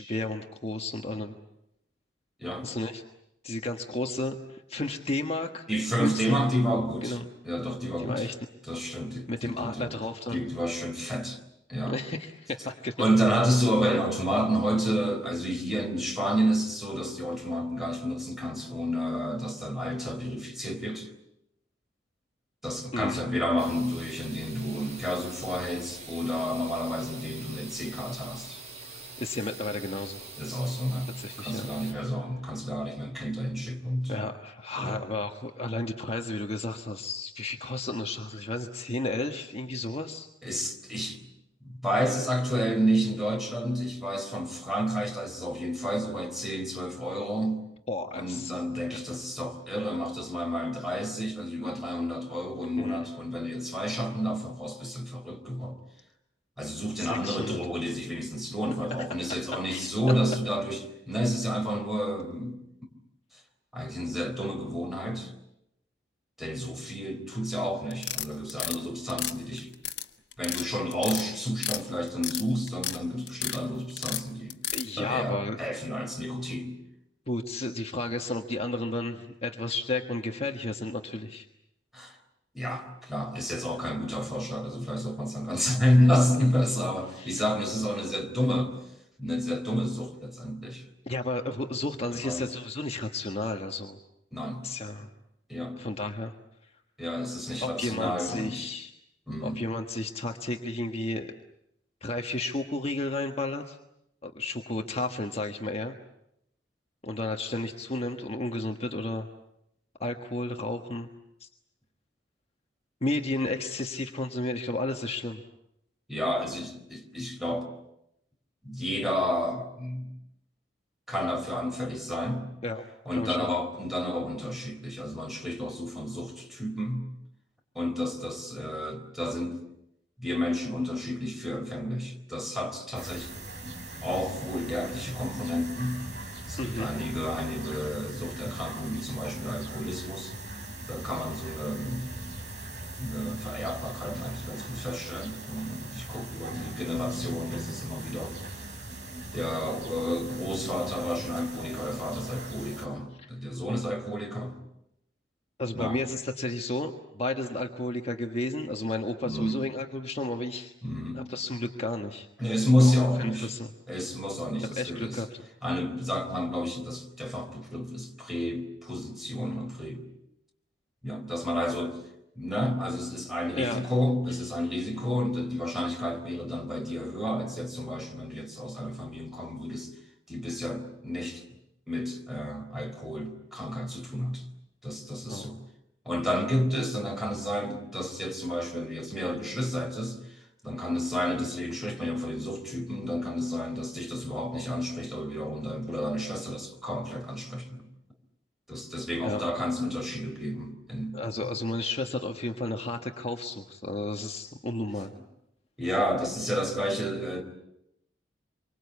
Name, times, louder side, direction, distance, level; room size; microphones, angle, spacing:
voice 1, 0.0-1.4 2.6-3.0 3.4-5.7 6.0-6.4 7.0-7.2 8.0-8.4 9.3-10.4 11.9-12.9 22.9-23.2 28.7-28.9 29.2-30.2 31.2-32.1 34.1-40.3 47.9-48.5 48.9-49.2 52.8-53.1 57.0-57.6 59.7-59.9 74.7-75.6 77.3-81.5 87.2-87.4 91.1-94.0 94.6-95.1 95.8-96.3 97.6-98.9 99.4-101.3 102.0-103.8 104.2-106.0 107.0-109.3 110.0-111.1 111.4-111.5 113.0-115.4 122.6-122.8 123.1-123.5 136.6-137.0 153.2-153.3 155.6-160.7 161.1-162.3 162.8-163.7 164.8-165.4 173.5-173.8 185.3-185.5 199.2-199.4 201.1-205.1, left 2 dB, 35° left, 1.4 m, -33 dB
voice 2, 2.4-2.8 5.7-7.2 7.4-8.3 8.7-9.9 10.3-11.4 11.7-12.0 13.0-21.1 22.6-28.6 30.4-31.1 31.4-34.1 34.8-35.0 40.4-41.3 41.6-47.6 48.1-55.8 56.6-62.6 63.7-65.3 66.4-69.7 70.4-74.6 75.0-76.8 81.9-82.2 82.5-88.7 89.2-90.9 92.1-92.4 94.3-94.7 95.5-95.8 97.0-98.7 99.3-99.6 116.1-117.7 118.6-120.1 121.1-122.5 123.1-127.1 127.7-129.6 130.2-133.3 134.0-136.0 136.5-140.3 140.9-142.1 143.0-148.4 149.3-154.6 155.7-156.0 159.2-159.6 160.8-161.3 162.4-163.5 163.9-165.2 165.6-170.0 171.0-172.0 172.4-179.9 180.3-181.4 181.9-184.5 184.8-185.6 186.1-197.9 198.7-201.5 205.8-207.4, equal, ahead, 4.1 m, -30 dB
sound 1, 23.6-31.9, right 3 dB, 35° right, 6.5 m, -44 dB
sound 2, 67.9-68.8 69.1-70.0 70.3-70.6 70.9-71.8 72.1-73.0 73.3-73.6 74.0-74.9, left 12 dB, 75° left, 1.5 m, -32 dB
sound 3, 132.9-152.8, right 1 dB, 70° right, 5.6 m, -40 dB
27.0 x 24.5 x 8.4 m
head